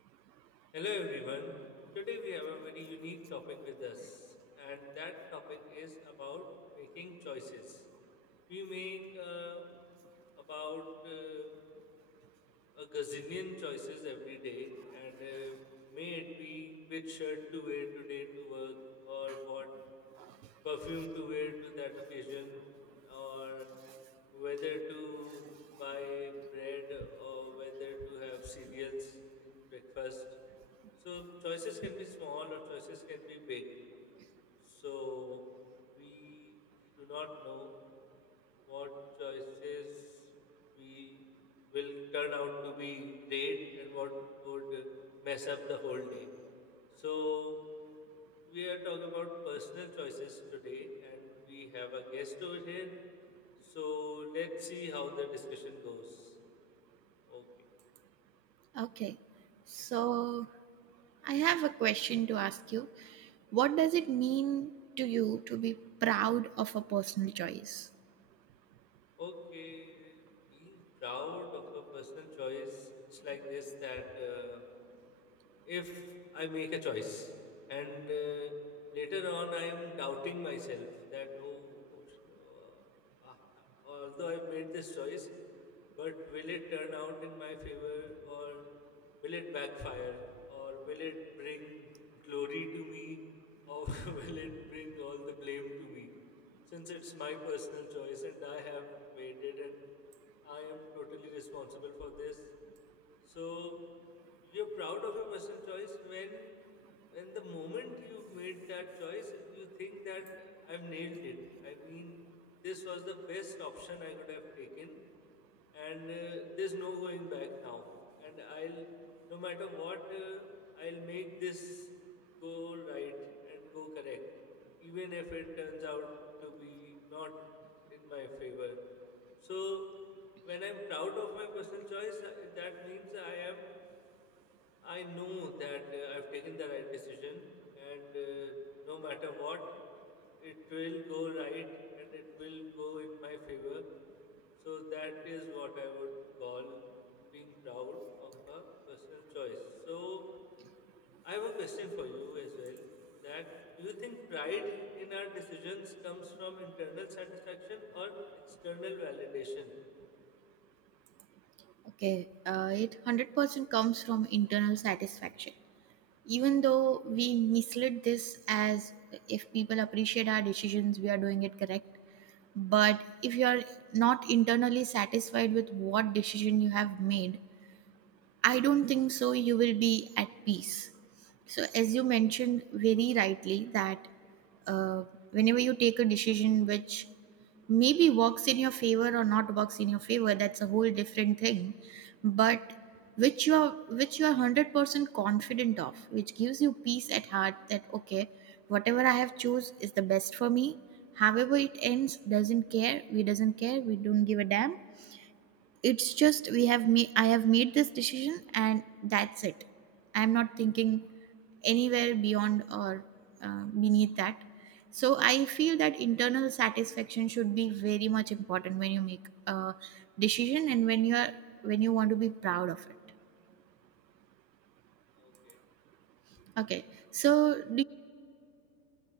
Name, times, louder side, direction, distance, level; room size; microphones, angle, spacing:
voice 1, 0.7-1.5 1.9-6.4 6.7-7.8 8.5-9.7 10.5-11.5 12.7-15.6 15.9-18.8 19.0-19.7 20.6-22.6 23.0-23.7 24.3-25.5 25.8-29.2 29.4-30.2 31.0-33.7 34.7-35.4 35.9-36.5 37.0-37.7 38.7-40.0 40.7-41.2 41.7-44.8 45.2-46.3 47.0-47.6 48.5-52.9 53.6-56.3 57.3-57.4 69.2-70.2 70.5-74.6 75.6-76.0 76.3-77.3 77.7-78.5 78.9-80.9 81.1-82.8 83.2-83.4 83.8-85.3 86.0-88.6 89.2-90.2 90.5-91.9 92.2-93.2 93.7-96.1 96.7-99.8 100.4-102.4 103.3-103.8 104.4-106.5 107.1-112.2 112.6-115.0 115.7-117.9 118.2-118.8 119.3-120.5 120.7-121.9 122.4-123.2 123.4-124.2 124.8-126.1 126.4-127.3 127.9-128.8 129.5-129.8 130.4-133.8 134.8-138.5 138.8-139.6 140.4-143.8 144.6-146.1 146.4-146.8 147.3-150.2 151.2-152.9 153.2-153.5 153.8-158.2 158.6-159.7 225.2-225.6, left 4 dB, 20° left, 3.3 m, -42 dB
voice 2, 58.7-59.2 59.7-60.5 61.2-64.7 65.0-67.9 162.0-165.5 166.3-168.9 169.3-171.8 172.6-177.4 178.4-180.9 181.5-184.0 184.7-185.1 185.3-187.1 187.7-192.7 193.2-200.7 201.2-204.8 205.1-205.3 205.8-209.5 210.1-211.1 211.6-213.0 213.4-214.4 214.9-219.2 219.5-221.4 221.6-222.8 226.6-226.9 227.1-227.8, right 12 dB, 85° right, 0.7 m, -29 dB
26.5 x 22.5 x 8.8 m
hypercardioid pair, 125°, 49 cm